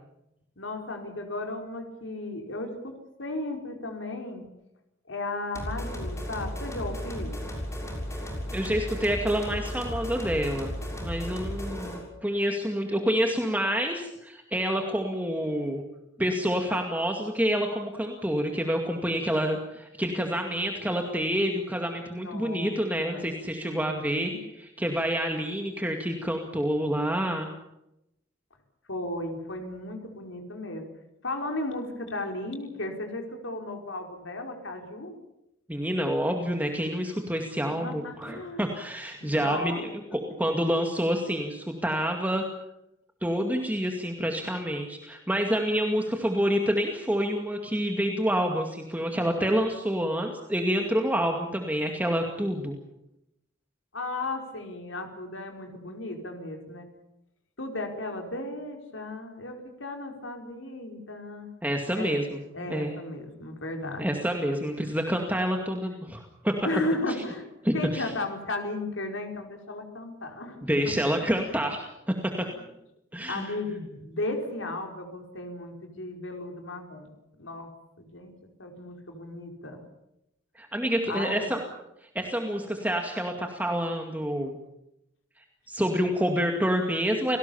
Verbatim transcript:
Nossa, amiga, agora uma que eu escuto sempre também é a Manu, sabe? Você já ouviu? Eu já escutei aquela mais famosa dela, mas eu não conheço muito. Eu conheço mais ela como pessoa famosa do que ela como cantora, que eu acompanhei aquela, aquele casamento que ela teve, um casamento muito bonito, Nossa, né? Não sei se você chegou a ver, que vai a Lineker que cantou lá. foi, foi muito bonito mesmo. Falando em música da Lineker, você já escutou o novo álbum dela, Caju? Menina, óbvio, né? Quem não escutou esse álbum já meni- Nossa, quando lançou, assim, escutava todo dia, assim, praticamente. Mas a minha música favorita nem foi uma que veio do álbum, assim, foi uma que ela até lançou antes, ele entrou no álbum também, aquela Tudo. ah, sim, a Tudo é muito bonita mesmo, né? Tudo é aquela, deixa eu ficar nessa vida. Essa É, mesmo, é essa é, mesmo, verdade. essa mesmo, não precisa cantar ela toda, não. Quem canta a música Lineker, né? Então deixa ela cantar. Deixa ela cantar. Amigo, desse álbum eu gostei muito de Veludo Marrom. Nossa, gente, essa música bonita. Amiga, Ai, essa, essa música, você acha que ela tá falando sobre um cobertor mesmo?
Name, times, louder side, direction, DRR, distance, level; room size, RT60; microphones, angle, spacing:
voice 1, 0.6-2.9 3.2-4.5 5.1-7.4 22.1-22.8 23.1-23.2 23.6-24.4 28.9-30.9 31.2-35.2 37.7-38.7 39.2-39.8 40.1-40.4 53.9-56.9 57.6-61.5 61.9-62.2 62.5-64.1 64.8-64.9 66.6-67.5 67.7-70.6 71.1-71.2 73.3-77.7 78.0-78.3 78.6-79.8 81.1-81.5, left 2 dB, 75° left, 3 dB, 4.9 m, -35 dB
sound 1, 5.5-12.1, equal, 15° left, 6.8 m, -34 dB
voice 2, 8.5-10.7 11.0-15.8 16.2-27.5 35.7-42.4 43.2-52.8 61.6-62.9 64.0-66.7 67.6-68.1 70.6-72.5 73.1-73.4 80.6-81.6 82.1-84.6 85.7-87.4, equal, 10° right, 3 dB, 2.3 m, -28 dB
29.5 x 19.0 x 7.1 m, 0.86 s
head